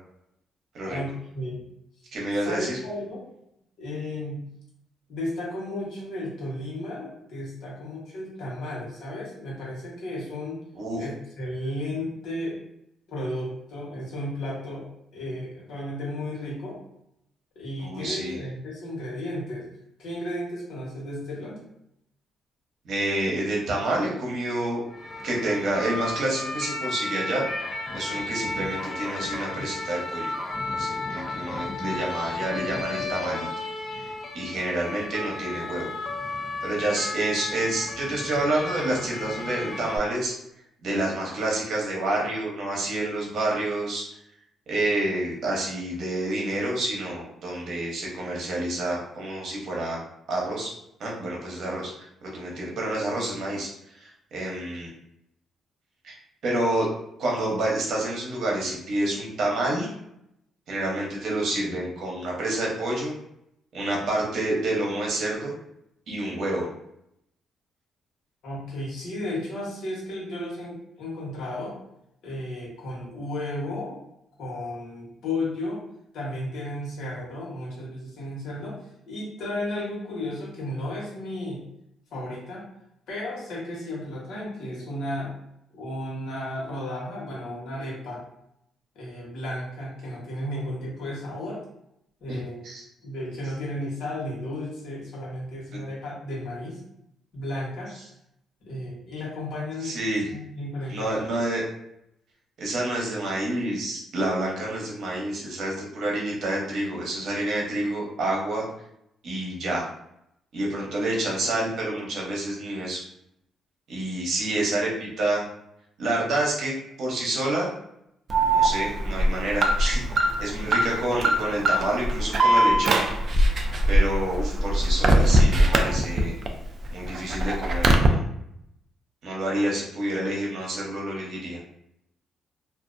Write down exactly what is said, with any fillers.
pero rico. Ok. ¿Qué me ibas a ¿Sabes decir? algo? Eh, Destaco mucho en el Tolima, destaco mucho el tamal, ¿sabes? Me parece que es un Uh, excelente producto, es un plato eh, realmente muy rico y uy, tiene sí. diferentes ingredientes. ¿Qué ingredientes conoces de este plato? Eh, de tamal he comido que tenga, el más clásico que se consigue allá es uno que simplemente tiene así una presita de pollo. Ese, el que uno le llama, allá le llaman el tamalito. Y generalmente no tiene huevo. Pero ya es, es, es- yo te estoy hablando de las tiendas donde venden tamales, de las más clásicas de barrio, no así en los barrios eh, así de dinero, sino donde se comercializa como si fuera arroz. Ah, bueno, pues es arroz, pero tú me entiendes. Pero no es arroz, es maíz. Em, pero cuando va- estás en esos lugares y pides un tamal, generalmente te lo sirven con una presa de pollo, una parte de lomo de cerdo y un huevo. Ok, sí, de hecho así es que yo los he en- encontrado eh, con huevo, con pollo, también tienen cerdo, muchas veces tienen cerdo y traen algo curioso que no es mi favorita, pero sé que siempre lo traen, que es una, una rodaja, bueno, una arepa eh, blanca que no tiene ningún tipo de sabor. eh, de hecho, no tiene ni sal ni dulce, solamente es una arepa de maíz blanca eh, y la acompañan Sí, súper bien con el no, café. no es- esa no es de maíz, la blanca no es de maíz, esa es de pura harinita de trigo, eso es harina de trigo, agua y ya. Y de pronto le echan sal, pero muchas veces ni eso. Y sí, esa arepita, la verdad es que por sí sola, no sé, no hay manera. Es muy rica con, con el tamal, o incluso con la lechona, pero uf, por sí sola sí me parece muy difícil de comer. No, no lo haría si pudiera elegir no hacerlo, lo elegiría.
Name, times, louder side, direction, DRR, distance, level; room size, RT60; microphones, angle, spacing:
voice 1, 0.9-1.7 2.4-3.3 3.8-4.4 5.1-10.6 11.0-12.6 13.1-16.8 17.5-19.7 20.0-21.6 68.4-71.8 72.2-74.0 74.4-75.8 76.1-78.8 79.1-81.6 82.1-82.6 83.1-85.3 85.7-88.2 88.9-91.6 92.2-92.6 93.0-96.8 97.3-97.9 98.6-100.0 100.3-101.3, left 1 dB, 75° left, -4 dB, 1.0 m, -34 dB
voice 2, 2.1-2.8 10.8-11.0 17.8-18.4 22.8-24.8 25.2-27.5 27.9-30.3 30.7-33.5 33.9-35.9 36.6-40.3 40.8-44.0 44.7-50.0 50.3-50.7 51.0-51.9 52.2-53.7 53.9-54.9 56.0-56.2 56.4-56.9 57.2-59.9 60.7-63.1 63.7-65.5 66.1-66.7 92.6-92.8 95.7-95.8 99.8-100.3 100.9-101.6 102.6-108.7 109.2-109.8 110.5-113.0 113.9-115.4 116.0-117.7 118.4-123.0 123.9-126.3 126.9-128.2 129.2-131.6, right 1 dB, 65° right, -2 dB, 0.8 m, -28 dB
sound 1, 24.9-40.0, left 2 dB, 35° left, 0.5 m, -33 dB
Alarm, 118.3-126.5 126.8-128.1, right 1 dB, 45° right, 0.3 m, -21 dB
2.4 x 2.0 x 2.5 m, 0.78 s
cardioid pair, 90°, 0 cm